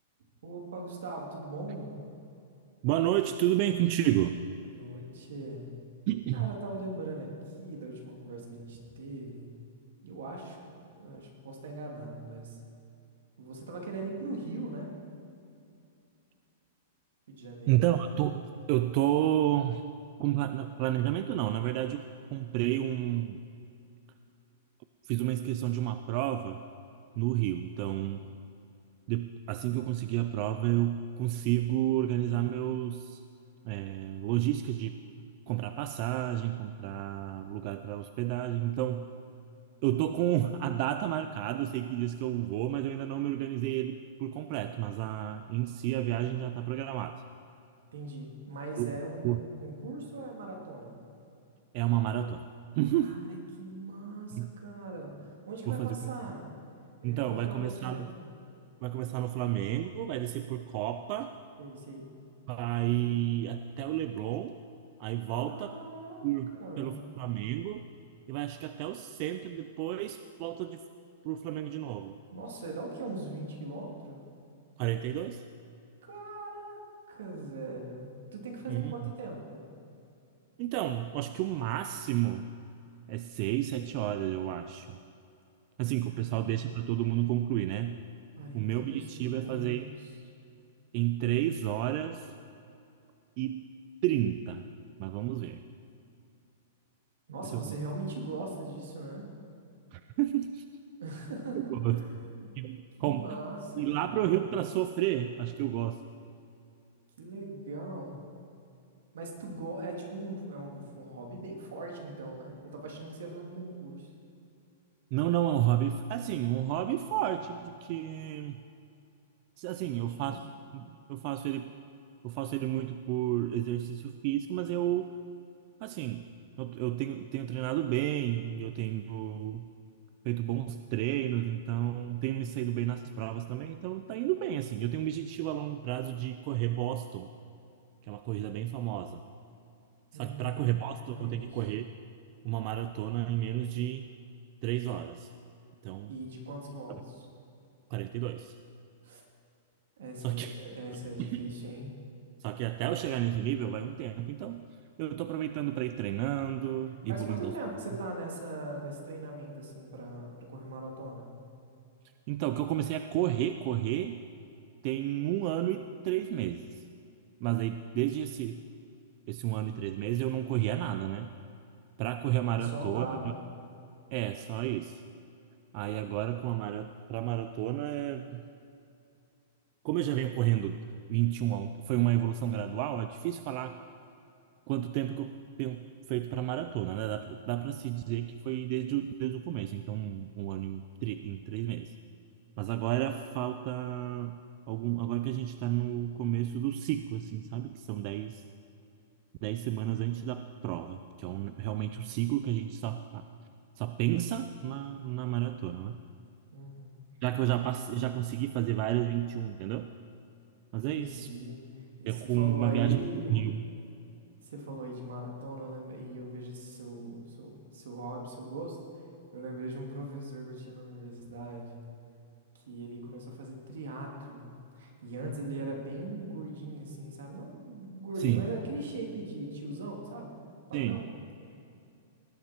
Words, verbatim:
Opa, Gustavo, tudo bom? Boa noite, tudo bem contigo? Boa noite. Cara, eu tava lembrando aqui da última conversa que a gente teve. E eu acho, eu acho que posso estar enganado, mas você tava querendo ir pro Rio, né? Rio de Janeiro. Então, eu tô, eu tô com pla- planejamento não, na verdade eu comprei um, fiz uma inscrição de uma prova no Rio, então de- assim que eu conseguir a prova eu consigo organizar meus é, logística de comprar passagem, comprar lugar para hospedagem, então eu tô com a data marcada, eu sei que diz que eu vou, mas eu ainda não me organizei ele por completo, mas a, em si a viagem já está programada. Entendi. Mas é um concurso ou é maratona? É uma maratona. Ai, que massa, cara. Onde que Vou vai fazer com. passar? É Então, vai região o começar quê? no, vai começar no Flamengo, vai descer por Copa, Sei, sei. vai até o Leblon, aí volta por- pelo Caraca. Flamengo e vai acho que até o centro, depois volta de, pro Flamengo de novo. Nossa, vai dar o quê? Uns vinte quilômetros? Quarenta e dois. Caraca, velho. Tu tem que fazer em quanto Uhum. tempo? Então, acho que o máximo é seis, sete horas, eu acho. Assim, que o pessoal deixa para todo mundo concluir, né? Ai, O meu Deus, objetivo é meu fazer Deus. em três horas e trinta. Mas vamos ver. Nossa, Se eu você consigo. realmente gosta disso, né? Eu gosto. E, Que com- e massa, lá para o Rio para sofrer, acho que eu gosto. que legal. Mas tu go é tipo um, é um, um hobby bem forte, então, né? Eu tava achando que você ia fazer um concurso. Não, não é um hobby. Assim, um hobby forte, porque. Assim, eu faço, eu faço ele, eu faço ele muito por exercício físico, mas eu, assim, eu, eu tenho, tenho treinado bem, eu tenho feito bons treinos, então tenho me saído bem nas provas também, então tá indo bem, assim. Eu tenho um objetivo a longo prazo de correr Boston, que é uma corrida bem famosa. Só que para correr Hum, Boston, eu tenho que conheço. correr uma maratona em menos de três horas. Então, E de quantos quilômetros? quarenta e dois. Essa Só que, é, essa é difícil, hein? só que até eu chegar nesse nível vai um tempo. Então, eu tô aproveitando para ir treinando, Faz quanto evoluindo aos tempo que você poucos. tá nessa, nesse treinamento, assim, pra, pra correr maratona? Então, que eu comecei a correr, correr, tem um ano e três meses. Mas aí, desde esse, esse um ano e três meses, eu não corria nada, né? Pra correr a Só maratona, andava. é só isso. Aí agora, com a mara, pra maratona, é como eu já venho correndo vinte e um, a um, foi uma evolução gradual, é difícil falar quanto tempo que eu tenho feito para maratona, né? Dá, pra- dá para se dizer que foi desde o, desde o começo, então um, um ano em, tri- em três meses. Mas agora falta algum, agora que a gente está no começo do ciclo, assim, sabe? Que são dez dez semanas antes da prova, que é um- realmente o ciclo que a gente só, só pensa na, na maratona, né? Uhum. Já que eu já, passei, já consegui fazer várias vinte e um, entendeu? Mas é isso. É E você com falou uma viagem pro aí, Rio. você falou aí de maratona, eu lembrei, e eu vejo esse seu, seu, seu hobby, seu gosto. Eu lembrei de um professor que eu tinha na universidade, que ele começou a fazer triatlo. E antes ele era bem gordinho, assim, sabe? Não gordinho, mas era Sim, aquele shape de tiozão, sabe? Padrão. sim.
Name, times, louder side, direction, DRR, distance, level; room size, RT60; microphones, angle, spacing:
voice 1, 0.4-1.9 4.6-5.7 6.3-9.5 10.0-10.6 11.0-12.6 13.4-14.9 17.3-17.8 47.9-51.0 52.9-56.5 57.0-58.3 61.6-62.1 65.3-66.3 66.6-66.9 72.3-74.2 76.1-79.6 86.1-86.3 88.4-89.9 97.3-99.3 101.0-102.5 103.0-104.2 107.2-108.2 109.1-114.1 119.8-120.4 140.1-140.7 141.1-141.6 146.1-147.3 149.0-149.2 150.0-151.9 157.1-161.2 172.6-173.4 206.5-207.0 210.8-213.3 214.4-219.1 219.3-221.7 222.5-230.3 230.7-231.0, right 2 dB, 80° right, 1 dB, 2.7 m, -40 dB
voice 2, 2.8-4.4 6.1-6.5 17.7-19.8 20.2-23.4 25.0-26.6 27.2-28.3 29.1-33.2 33.6-35.0 35.5-39.1 39.8-47.2 48.8-49.0 49.2-49.4 51.7-52.5 52.8-53.1 54.3-54.5 55.7-56.1 57.0-58.1 58.8-61.4 62.5-64.6 65.0-65.8 66.2-67.9 68.3-70.8 71.2-72.2 74.8-75.4 78.7-79.1 80.6-82.5 83.1-85.0 85.8-88.0 88.5-89.9 90.9-92.3 93.4-93.7 94.0-94.7 95.0-95.6 97.4-97.7 99.9-100.6 101.5-102.1 102.6-103.4 103.8-106.0 115.1-118.6 119.6-120.4 120.7-121.7 122.2-125.1 125.8-126.3 126.6-129.7 130.2-137.3 138.1-139.2 140.1-141.9 142.4-144.1 144.6-145.3 145.8-146.1 147.9-148.6 150.2-150.5 151.2-151.4 152.4-154.6 155.0-157.5 162.3-164.2 164.8-166.8 167.4-168.7 169.3-171.3 172.0-173.1 174.1-175.0 175.7-178.5 179.8-180.8 181.1-183.8 184.7-191.9 192.6-194.4 194.7-198.4 199.4-203.2 203.8-206.0 207.2-209.9 210.7-211.3 212.1-213.0 213.3-213.6 228.2-228.5 230.7-231.0, right 13 dB, 35° right, 9 dB, 0.4 m, -31 dB
19.0 x 9.4 x 4.5 m, 2.6 s
supercardioid pair, 165°, 0 cm